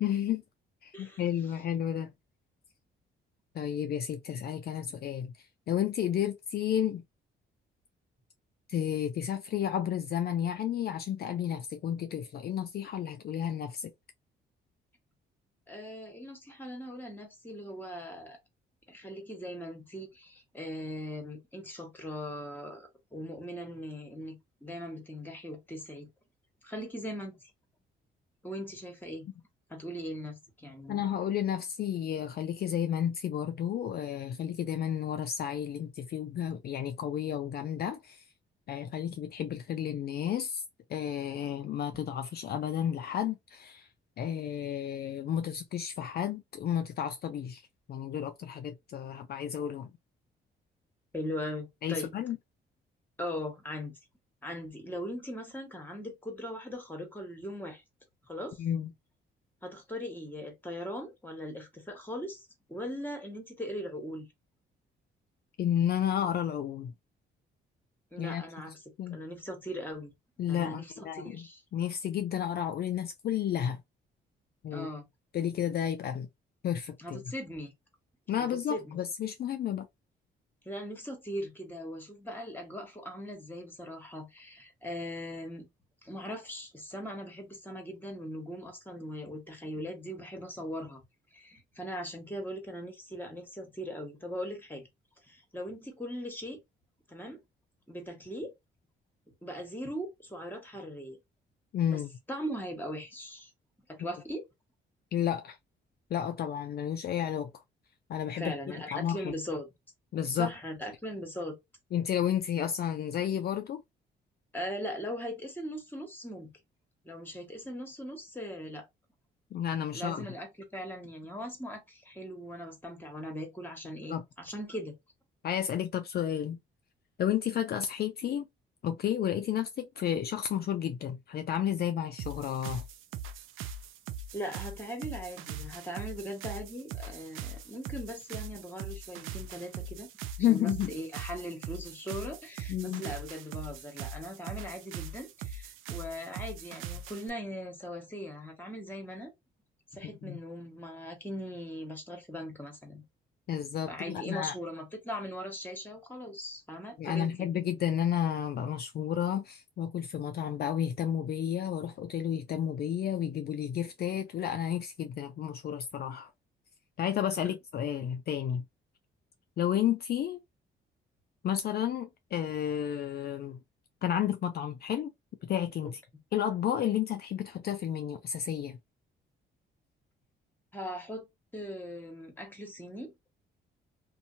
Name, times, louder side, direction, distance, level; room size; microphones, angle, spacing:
voice 1, 0.0-0.4 0.8-2.1 3.5-7.0 8.7-13.9 30.9-38.2 38.7-40.6 40.9-43.9 44.2-47.6 47.9-49.9 51.8-52.4 58.6-58.9 65.6-66.9 68.2-69.2 70.4-71.5 71.7-73.8 74.6-74.9 75.3-76.3 76.6-77.2 78.3-79.9 101.7-102.1 105.1-105.6 106.1-107.5 108.1-108.5 108.9-109.3 110.1-110.5 111.9-113.8 119.5-120.3 124.1-124.2 125.4-126.6 127.2-128.4 128.8-132.8 140.4-140.9 142.7-143.0 150.0-150.4 153.5-154.5 157.0-166.3 167.0-168.6 169.6-170.4 171.4-173.6 174.0-175.1 175.4-176.0 176.3-178.8, left 10 dB, 50° left, 0.4 m, -32 dB
voice 2, 15.7-18.4 18.9-26.1 26.6-27.5 28.4-29.3 29.7-31.0 51.1-52.1 53.2-53.9 54.4-57.8 58.2-58.6 59.6-64.3 68.1-68.8 69.1-70.1 70.5-71.6 74.7-75.1 77.0-77.7 78.4-79.0 80.6-85.7 86.0-91.0 91.3-94.9 95.3-96.6 97.1-97.4 97.9-98.5 99.4-101.2 101.9-102.0 102.3-103.5 103.9-104.4 108.4-109.7 110.4-111.6 114.5-116.5 117.0-118.9 119.9-124.9 134.3-140.1 140.4-149.3 149.9-153.0 153.9-157.5 167.4-167.5 180.7-181.3 181.5-183.1, equal, 10° left, 1.2 m, -40 dB
sound 1, 132.2-147.3, right 5 dB, 85° right, 0.4 m, -41 dB
2.7 x 2.3 x 2.6 m
cardioid pair, 90°, 20 cm